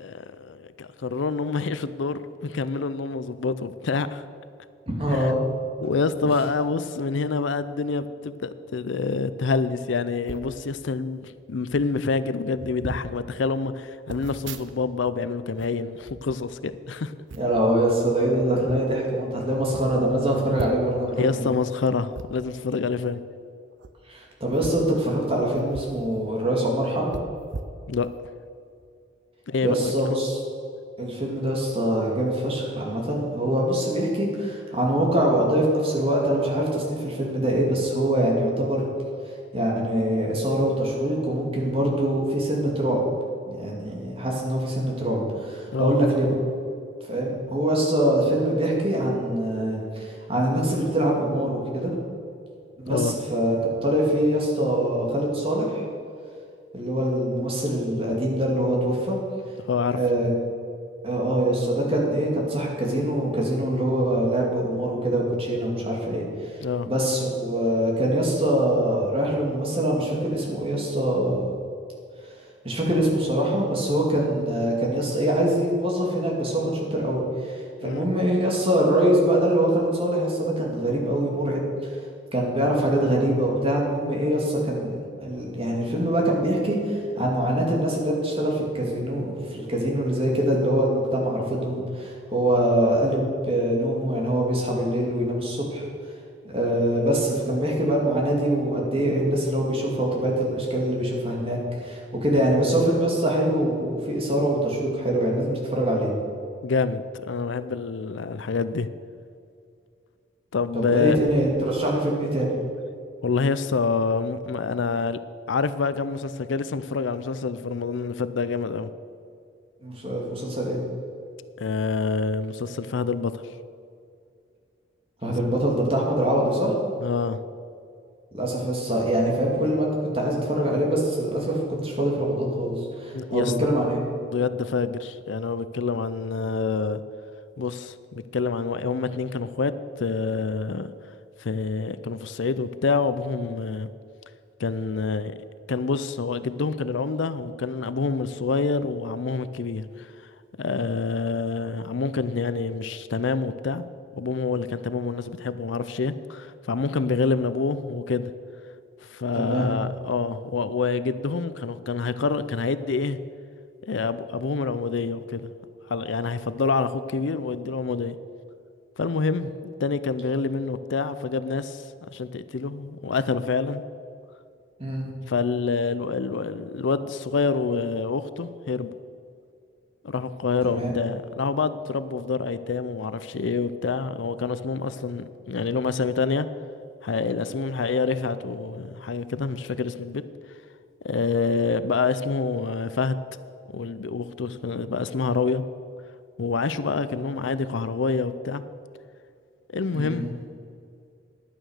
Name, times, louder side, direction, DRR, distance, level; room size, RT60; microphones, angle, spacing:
voice 1, 0.0-4.2 5.1-5.3 5.8-17.1 21.2-23.2 27.9-28.1 29.5-30.2 45.7-45.9 52.9-53.1 59.7-60.0 66.6-66.9 77.8-78.1 106.6-108.9 110.5-111.2 113.2-115.2 115.5-118.9 121.6-123.4 127.0-127.4 133.1-133.7 134.2-137.0 137.6-140.9 141.4-143.9 144.6-145.3 145.7-150.1 150.6-153.8 154.2-158.3 159.1-163.2 163.9-165.4 165.9-168.2 169.0-169.5 169.8-171.8 172.1-173.8 175.3-178.9 180.0-186.5 187.0-190.2 191.0-193.2 193.7-195.6 196.4-198.6 199.7-200.4, left 4 dB, 80° left, 14 dB, 0.5 m, -27 dB
voice 2, 4.9-5.4 17.4-21.4 24.1-27.1 29.6-30.4 31.0-38.9 39.5-43.0 43.5-46.3 47.1-52.0 52.8-53.6 53.8-55.8 56.7-59.2 59.9-60.3 61.0-66.6 66.9-71.4 72.6-82.0 82.3-85.0 85.2-95.9 96.4-106.1 110.7-112.5 119.8-120.8 125.2-126.7 128.3-134.0 159.3-159.7 174.8-175.1 180.7-180.9 199.9-200.2, right 1 dB, 30° right, -1 dB, 2.4 m, -24 dB
sound 1, 10.2-10.5 11.4-11.5 11.7-12.0 12.5-13.1 14.1-15.1 15.4-16.8 17.3-17.6 18.4-18.8 19.3-19.4 19.7-19.8 20.5-21.0 22.1-22.3 23.7-23.9 24.5-26.0 26.3-26.4 27.1-28.3 28.8-29.0, right 3 dB, 80° right, 0.6 m, -38 dB
11.0 x 9.1 x 6.4 m, 2.3 s
head